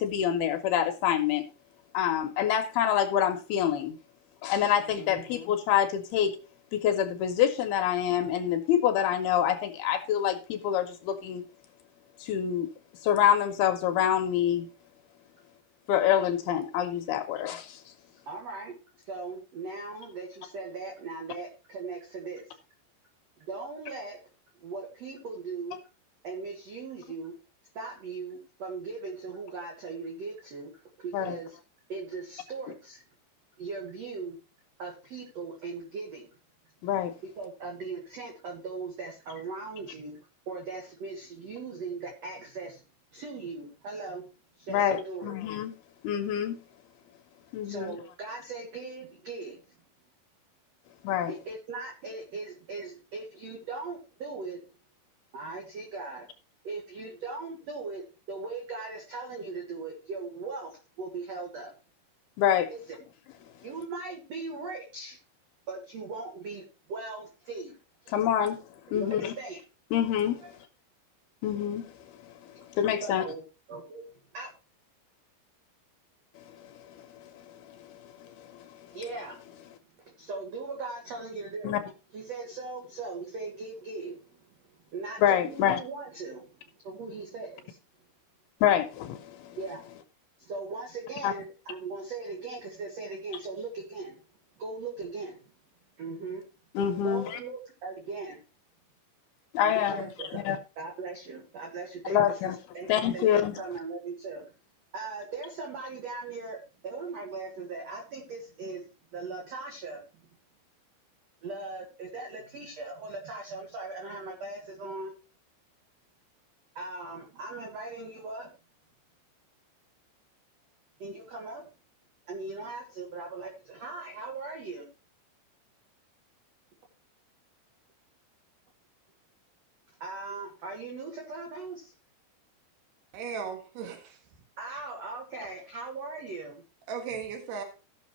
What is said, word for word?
to be on there for that assignment. Um, and that's kind of like what I'm feeling. And then I think that people try to take, because of the position that I am and the people that I know, I think I feel like people are just looking to surround themselves around me for ill intent. I'll use that word. All right. So now that you said that, now that connects to this. Don't let what people do and misuse you stop you from giving to who God tell you to give to, because right. it distorts your view of people and giving. Right. Because of the intent of those that's around you or that's misusing the access to you. Hello. Right. Mm-hmm. Mm-hmm. Mm-hmm. So God said, give, give. Right. It, it's not, it is, is if you don't do it, mighty God, if you don't do it the way God is telling you to do it, your wealth will be held up. Right. Listen, you might be rich, but you won't be wealthy. Come on. Mm-hmm. Understand? Mm-hmm. Mm-hmm. That makes sense. Yeah. So do what God's telling you to do. Right. He said so, so. He said give, give. Not right, right. You want to, so who he says. Right. Yeah. So once again, I'm going to say it again because they say it again. So look again. Go look again. Mm-hmm. Mm-hmm. Go look again. I am. Yeah. God bless you. God bless you. Thank you. Thank, Thank you. you. I love you too. Uh, there's somebody down there. Where are my glasses at? I think this is the Latasha. La, is that Letitia or Latasha? I'm sorry, I don't have my glasses on. Um, I'm inviting you up. Can you come up? I mean, you don't have to, but I would like to. Hi, how are you? Uh, are you new to Clubhouse? Ew. Oh, okay. How are you? Okay, yourself.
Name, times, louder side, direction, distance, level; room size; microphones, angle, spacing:
voice 1, 0.0-1.5 1.9-4.0 4.4-6.3 6.7-11.4 12.2-12.7 13.0-14.7 15.9-17.8 31.1-31.4 36.8-37.1 44.7-45.7 46.0-46.6 47.5-48.0 51.0-51.3 62.4-62.7 68.1-68.6 68.9-69.3 69.9-70.5 71.4-71.9 72.2-72.3 72.7-73.2 76.5-78.9 81.6-81.8 85.2-85.8 88.6-89.6 91.2-91.3 96.7-97.4 99.5-100.6 102.1-102.6 102.9-103.6, left 10 dB, 75° left, 2.6 m, -26 dB
voice 2, 4.7-5.2 18.3-18.8 19.1-22.6 23.4-24.2 24.6-25.8 26.2-27.3 27.7-31.6 31.9-33.0 33.6-34.4 34.8-36.3 37.2-40.2 40.5-42.8 43.1-44.2 44.6-45.4 47.6-49.6 51.3-54.6 55.3-56.3 56.6-61.7 62.7-62.8 63.6-65.2 65.7-67.8 68.9-69.6 73.0-73.4 73.7-74.5 78.9-79.4 80.0-81.8 82.1-84.3 84.9-86.6 86.8-87.8 89.6-89.8 90.4-94.2 94.6-95.4 96.0-96.5 97.0-98.4 99.6-100.3 100.8-102.2 102.7-102.9 103.1-104.5 104.9-108.8 109.1-110.0 111.4-115.1 116.8-118.5 121.0-121.7 122.3-124.9 130.0-131.9 134.6-136.6, right 3 dB, 55° right, 2.0 m, -39 dB
voice 3, 133.1-134.2 135.4-135.5 136.9-137.6, right 6 dB, 75° right, 3.5 m, -37 dB
16.0 x 6.3 x 3.0 m
omnidirectional pair, 4.9 m